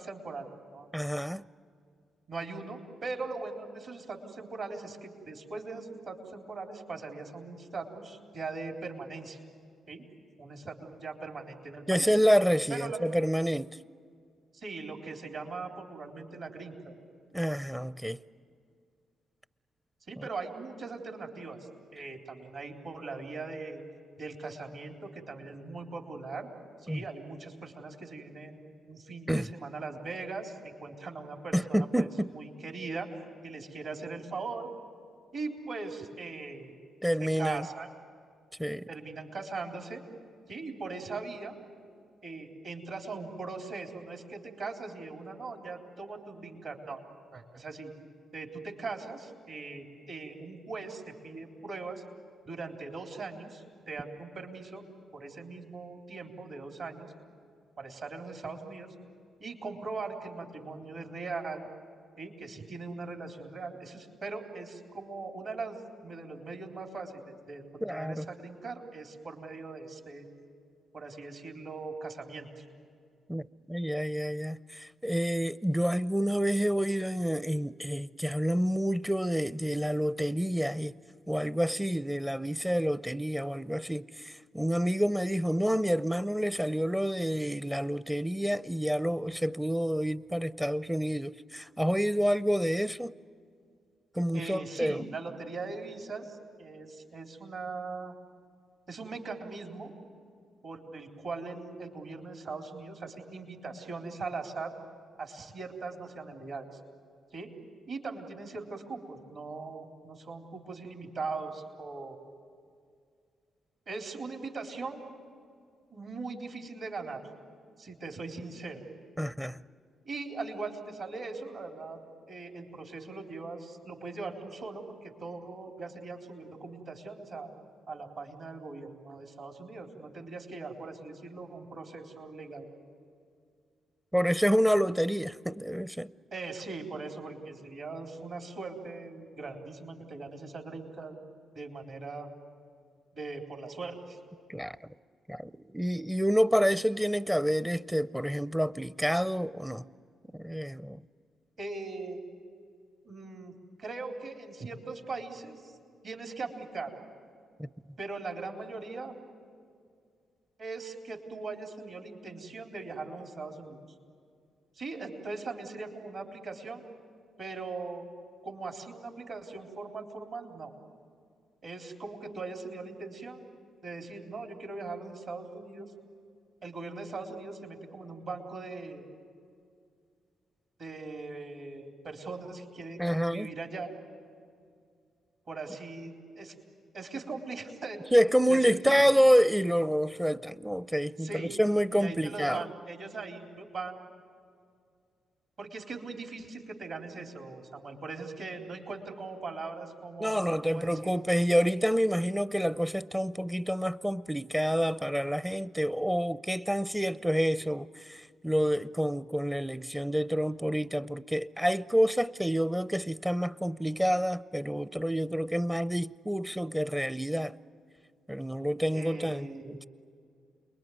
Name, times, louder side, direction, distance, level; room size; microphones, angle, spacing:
voice 1, 0.0-0.9 2.3-9.4 9.9-10.0 10.4-12.1 12.7-13.0 14.5-17.0 20.1-21.6 21.9-23.8 24.2-26.5 26.8-28.6 28.9-31.6 32.0-33.1 33.4-34.7 35.3-36.7 37.2-37.9 38.9-40.0 40.5-41.6 42.2-47.0 47.3-47.9 48.3-52.0 52.5-54.8 55.1-57.1 57.8-58.9 59.4-61.7 62.2-70.3 70.9-72.6 94.3-98.1 98.9-99.9 100.6-104.7 105.2-106.7 107.3-107.5 107.9-112.2 113.9-115.1 115.9-117.2 117.8-118.8 120.0-122.0 122.3-127.5 127.9-132.7 136.3-141.1 141.6-142.3 143.1-144.2 151.6-152.2 153.0-155.7 156.0-156.9 158.0-159.1 160.6-163.8 164.8-166.8 167.4-168.0 168.4-170.7 171.6-173.4 173.8-175.9 176.6-179.1 180.8-183.9 185.5-186.5 186.9-188.0 188.5-189.0 191.2-191.5 192.0-194.0 195.6-201.1 218.9-219.8, right 3 dB, 65° right, 3.8 m, -40 dB
voice 2, 0.9-1.4 11.9-13.7 17.3-18.2 20.2-20.3 26.9-27.0 29.3-29.5 31.5-32.3 37.0-37.7 38.6-38.8 67.8-68.3 73.3-81.0 81.3-93.1 94.1-95.0 119.2-119.6 134.1-136.1 144.5-144.8 145.3-149.8 150.3-151.0 157.6-157.7 183.0-183.5 188.1-192.6 200.2-217.6 218.3-219.8, equal, 5° right, 0.6 m, -28 dB
28.5 x 22.0 x 9.5 m
hypercardioid pair, 45°, 0 cm